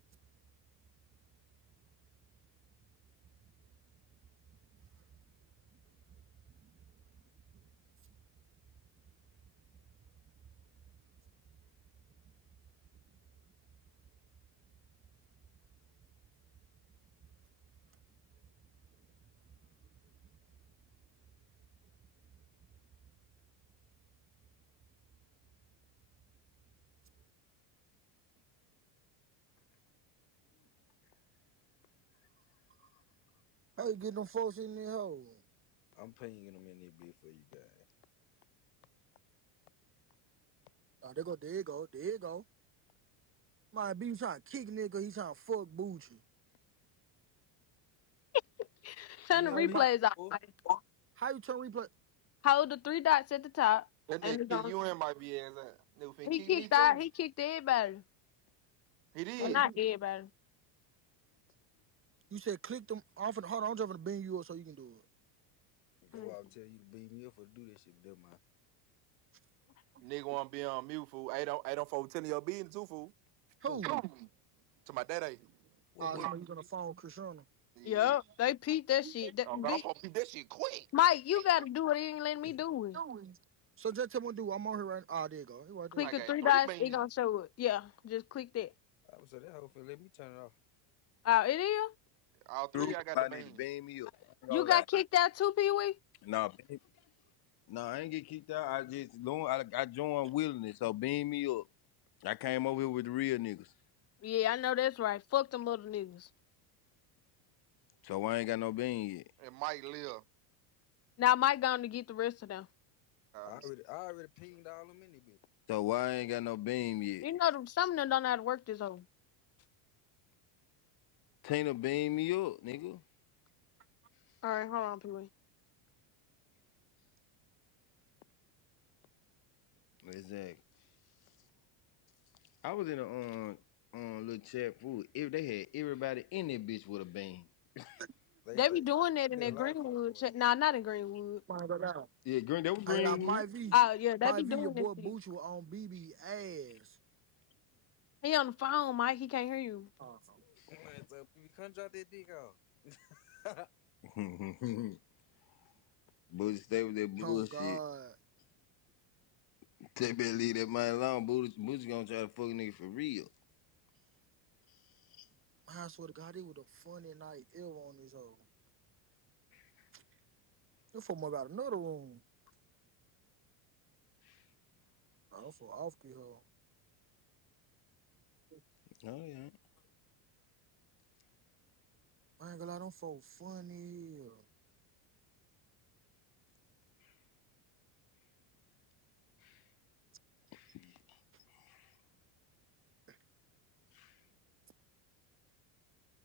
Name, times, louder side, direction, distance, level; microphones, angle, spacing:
voice 1, 33.8-35.4 41.0-42.4 43.7-46.2 49.5-49.9 51.2-51.9 59.4-59.7 62.3-65.0 73.6-74.0 76.0-77.4 79.0-79.3 82.9-83.4 83.8-86.1 138.0-138.1 141.5-142.1 142.9-143.7 144.2-146.9 150.0-150.4 157.2-158.2 165.7-168.4 169.9-170.0 170.9-172.2 175.3-176.4 178.5-178.6 182.4-184.4, right 8 dB, 25° right, 3.8 m, -39 dB
voice 2, 35.9-37.8 49.3-49.9 50.2-50.3 66.0-68.4 73.7-73.8 75.9-76.3 82.4-82.6 89.0-90.5 113.4-115.4 138.5-138.8 139.3-140.2 150.7-152.6 152.8-153.7 154.3-154.8 157.0-157.1, left 40 dB or more, 70° left, 5.9 m, -49 dB
voice 3, 48.8-50.1 50.7-50.8 52.4-53.9 54.2-54.7 56.2-58.0 59.4-60.3 66.1-66.3 77.8-79.8 80.9-83.0 86.0-88.7 91.2-91.9 94.5-96.0 104.2-106.3 111.2-112.7 117.2-119.0 124.4-125.3 138.5-141.4 143.7-144.8 148.2-149.9, left 12 dB, 30° left, 1.2 m, -31 dB
voice 4, 54.1-57.0 59.1-59.6 70.0-73.1 73.8-74.3 74.9-75.5 76.1-76.3 77.8-78.1 79.4-80.9 81.3-81.4 86.0-87.0 92.5-93.5 109.4-110.2 113.3-113.5, right 25 dB, 85° right, 3.4 m, -39 dB
voice 5, 92.7-94.1 94.4-94.8 96.3-96.8 97.7-101.6 102.2-103.7 108.0-109.2 115.7-117.3 121.4-123.0 130.0-130.6 132.6-133.6 133.9-137.4 137.8-138.0 142.3-143.4 154.1-155.0 156.3-157.8 160.0-163.3 179.0-179.5 190.5-190.9, left 16 dB, 45° left, 4.7 m, -35 dB
cardioid pair, 145°, 49 cm